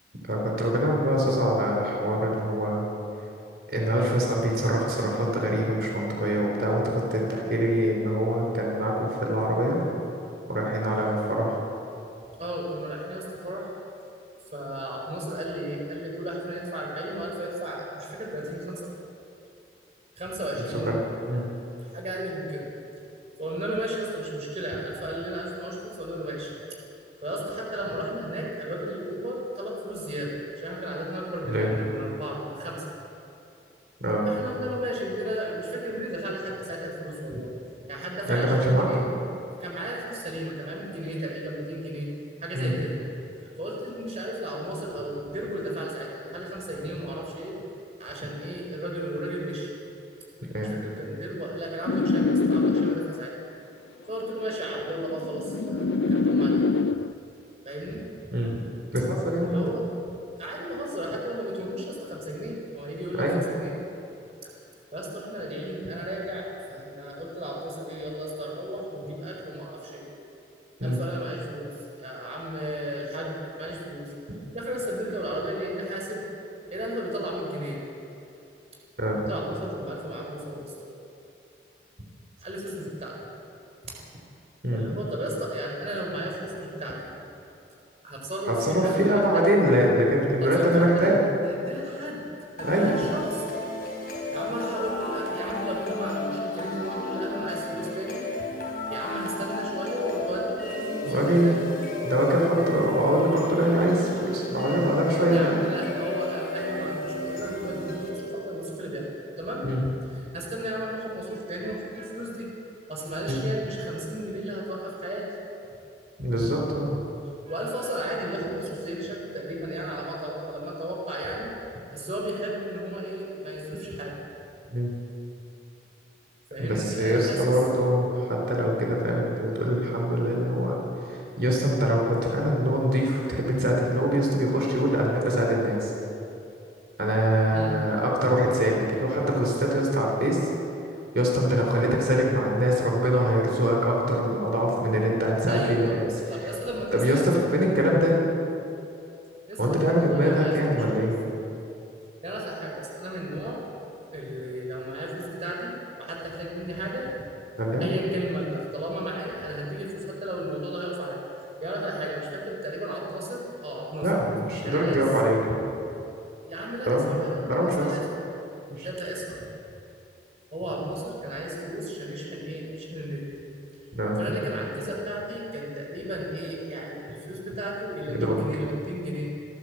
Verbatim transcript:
فكنت بكلمك بقى أساس على حوار اللي هو إن ألف مثلا بيتصرف تصرفات غريبة مش منطقية وبتاع، وأنت كنت بتحكي لي إن هو كان معاكم في العربية ورايحين على فرح. اه كنا رايحين يا اسطى فرح. فنصر قال لي ايه، قال لي كل واحد فينا يدفع أربعين وألف يدفع مش فاكر تلاتين خمسة خمسة وعشرين، مسافر. مم. حاجه اقل من كده. فقلنا له ماشي يا اسطى مش مشكله يعني، الف قال لنا ألف ونشكر، فقلنا له ماشي. فيا اسطى حتى لما رحنا هناك الراجل الاوبر طلب فلوس زياده عشان احنا كان عددنا اكبر من ليه؟ من اربعه من خمسه. آه. احنا قلنا له ماشي كده، مش فاكر مين اللي دفع لنا حتى ساعتها الفلوس دول، يعني حد دفع أنت كانش عشرين معاك؟ جنيه كان معايا فلوس سليمه كمان، مية جنيه تقريبا ميتين جنيه حاجه زي مم. كده. فقلت مش عارف لو مواصل او بيركو اللي دفع لي ساعتها، دفع لي خمسة جنيه وما اعرفش ايه عشان ايه، الراجل الراجل مشي. مش فاكر إيه؟ كان بيركو، لا كان عبده، مش عارف اسمه عبده عشان دفع ساعتها. فقلت له ماشي يا عبد الله بقى خلاص كلمتهم عليه، فاهمني؟ مم. بتهزر اللي يعني؟ هو عادي بهزر، حتى لو ما بتهموش اصلا خمسة جنيه هو هيجي يقول لك أيوة. خمسة جنيه. فيا اسطى احنا راجعين انا راجع، فانا قلت لعباس ايه يلا يا اسطى نروح ونجيب اكل وما اعرفش ايه. قال مم. فانا معيش فلوس يا عم الحاج، معيش فلوس. دخل لسه بنركب العربيه لقيت حاسب، ايه ده انت بتطلع مية جنيه؟ قلت له آه. عباس طب عارف معاك فلوس؟ قال لي الفلوس مش بتاعتك. فاللي مم. هو طب يا اسطى يعني انا لو معايا فلوس مش بتاعتي هتصرف هتصرف فيها فيها بعدين، لا- لكن دلوقتي أنت اتصرف فيها، محتاج. ده ده للحد، انا معايا أيوة. شخص. يا عم انا هقول له يا عم لو هو ما عندوش امكانيه انه يقول لا انا عايز فلوس تاني، يا عم هستنى شويه وبعدين تاخد فلوس. راجل، ده هو كده قلت له، أول ما قلت له أنا عايز فلوس بعدين بعدها يا عم شوية. لا هو قال لي ما عندوش مشكله هو يديني فلوس فقط المصروف اللي بياخده تمام. مم. هستنى يا عم اخد مصروف تاني واخد الفلوس دي، اصل معلش مم. هي مش خمسين جنيه اللي هتوقف حياتي. بالظبط آه. وألف أصلا عادي بياخد مصروفين شكل تقريبا يعني على ما أتوقع، على ما أتوقع يعني، بس هو بيحب إن هو إيه ما يصرفش حاجة، مم. بس فاهمني؟ يا أنا اسطى حاسس. برضه حتى لو كده فاهم، انت بتقول الحمد لله ان هو، يا اسطى انت لو كنت فعلا ان هو نضيف وتحب تساعد، ان هو يا اسطى بيخش يقول انا بحب اساعد الناس، امم انا اكتر واحد سالك، لو حتى بوستات يا اسطى على الفيس، يا اسطى انت لو خليتك سالك مع الناس ربنا هيرزقك اكتر من اضعاف من اللي انت هتساعد فيه أيوه الناس. طب يا اسطى لما طب يا اسطى تسأل، فين الكلام ده؟ يا هو اسطى انت ما فعلا في هو أنا لو دماغك معايا يعني فلوس ولا ايه؟ يعني أنا أضحك حاجة، بس أنا من النوع اللي لو معايا فلوس بتاعتي وحد احتاج مني حاجة فاهم؟ أيا كان المبلغ طالما معايا أنا هديك الفلوس حتى لو الموضوع ده هيقف عليا. يعني أنا حاجة مش فاكر تقريبا عبد الناصر، أه عبد الناصر لا مش كان لدرجة يقف عايز، عليك. يا عم لا اسمع لا بقى لا مش اسمع بس. اسمع مش بجد اسمع. هو عبد الناصر كان عايز فلوس عشان يشحن ايه؟ يشحن النت. فانا لا اللي كان على الفيزا بتاعتي كان تقريبا ايه يعني الفلوس بتاعته الا مية جنيه دوبك. ولا ميتين جنيه.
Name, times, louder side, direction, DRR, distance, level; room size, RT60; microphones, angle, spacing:
voice 1, 0.3-2.9 3.7-9.8 10.5-11.6 20.5-21.0 21.3-21.4 31.5-31.7 34.0-34.3 37.3-37.4 38.3-38.9 42.5-42.7 50.5-50.7 58.3-58.5 58.9-59.6 63.2-63.4 70.8-71.0 79.0-79.2 84.6-84.9 88.5-91.2 92.6-92.9 101.1-101.5 102.0-105.6 109.6-109.8 113.3-113.4 116.2-116.9 124.7-124.9 126.6-135.9 137.0-140.4 141.1-146.1 146.4-146.5 146.9-148.2 149.6-151.1 157.6-157.9 164.0-165.4 166.8-167.9 168.7-168.9 173.9-174.2 178.1-178.5, equal, 65° right, -1 dB, 3.9 m, -24 dB
voice 2, 12.4-13.7 14.5-18.9 20.2-21.0 21.8-22.7 23.4-26.5 27.2-32.8 34.2-37.5 37.9-39.1 39.6-42.1 42.4-43.0 43.6-47.6 48.0-49.7 50.6-53.3 54.1-56.7 56.9-57.0 57.6-58.0 59.4-59.8 60.4-63.7 64.4-64.5 64.9-70.1 70.8-74.1 74.5-76.3 76.7-77.8 79.1-80.7 82.4-83.1 83.8-84.0 84.7-87.1 88.0-89.9 90.4-92.3 92.6-93.4 94.3-98.2 98.9-101.6 105.3-109.1 109.4-109.7 110.1-112.5 112.9-115.3 117.5-121.5 121.9-124.2 126.5-127.6 137.5-137.8 145.5-146.0 146.3-147.2 149.5-151.1 152.2-153.6 154.1-157.3 157.8-161.2 161.6-164.1 164.6-165.1 166.4-168.1 168.8-169.4 170.5-173.2 174.2-179.3, right 1 dB, 40° right, -1 dB, 4.5 m, -34 dB
sound 1, 51.9-53.4 54.4-57.1, left 3 dB, 85° left, 0.5 m, -24 dB
sound 2, 92.6-108.6, left 2 dB, 55° left, 5.3 m, -33 dB
27.0 x 14.0 x 7.7 m, 2.8 s
head